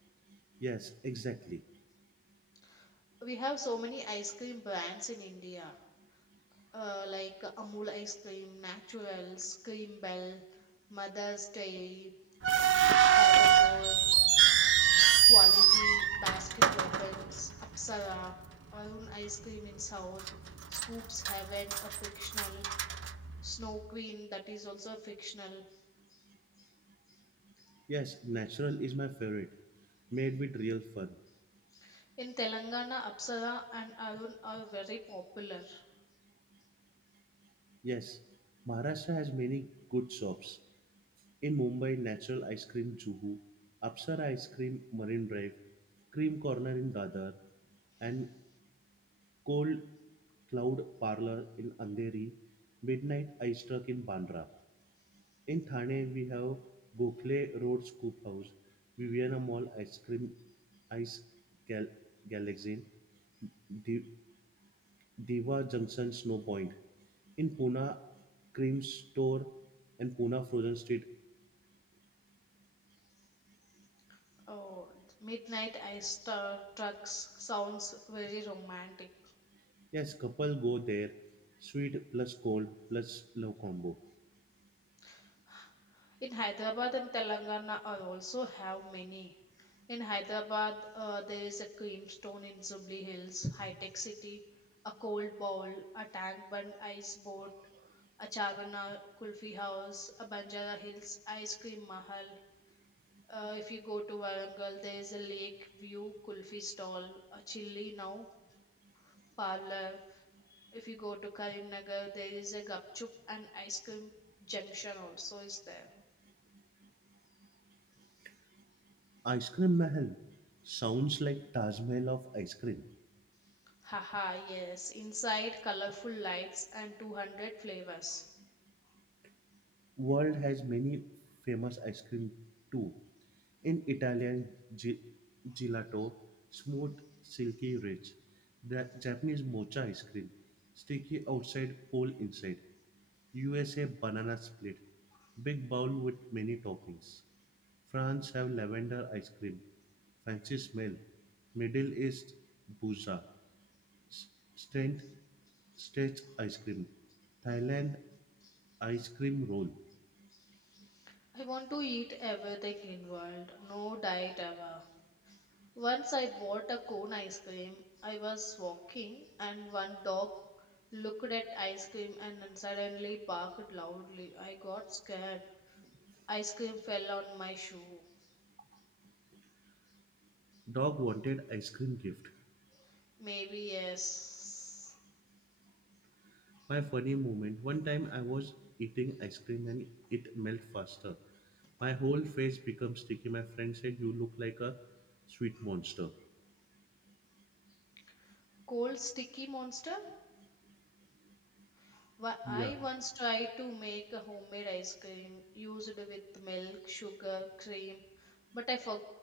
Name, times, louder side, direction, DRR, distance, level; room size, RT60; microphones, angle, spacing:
voice 1, 0.6-1.6 14.6-14.7 27.9-29.5 30.1-31.1 37.8-38.2 38.7-40.6 41.4-43.4 43.8-45.5 46.1-47.3 48.0-48.3 49.5-49.8 50.5-52.3 52.8-54.5 55.5-56.6 56.9-58.5 59.0-60.3 60.9-61.2 61.7-61.9 62.2-62.8 63.7-64.1 65.2-66.7 67.4-68.0 68.5-69.5 70.0-71.1 79.9-81.1 81.6-83.9 97.4-97.5 119.2-120.2 120.6-122.8 130.0-131.0 131.5-132.4 132.7-132.9 133.6-135.0 135.5-136.1 136.5-137.0 137.2-138.1 138.6-140.3 140.9-142.6 143.3-144.7 145.4-147.2 147.9-149.6 150.3-151.0 151.5-152.2 152.8-153.2 154.1-154.3 154.6-155.0 155.8-156.9 157.4-158.0 158.8-159.7 180.7-182.2 186.7-188.5 188.8-191.2 191.8-194.8 195.3-196.1 202.5-202.7, right 2 dB, 50° right, 12 dB, 0.8 m, -36 dB
voice 2, 3.2-5.8 6.7-10.4 10.9-12.1 13.1-14.0 15.3-18.3 18.7-20.2 20.7-22.7 23.4-25.6 31.7-35.8 74.1-74.2 74.5-79.1 85.0-89.3 89.6-94.4 95.0-97.5 98.2-102.4 103.3-108.3 109.0-110.2 110.5-114.1 114.4-115.9 123.8-128.2 155.8-155.9 158.4-158.5 160.7-164.9 165.3-165.4 165.8-170.3 170.9-175.4 175.7-175.8 176.3-178.0 183.2-185.0 186.6-186.7 198.2-198.3 198.7-200.1 201.8-209.0, equal, 20° left, 4 dB, 2.6 m, -41 dB
sound 1, 12.4-17.8 18.1-18.2 18.9-19.1 19.6-19.7 20.3-20.9 21.2-23.7, right 12 dB, 90° right, 0.8 m, -24 dB
28.0 x 22.5 x 5.4 m, 1.2 s
head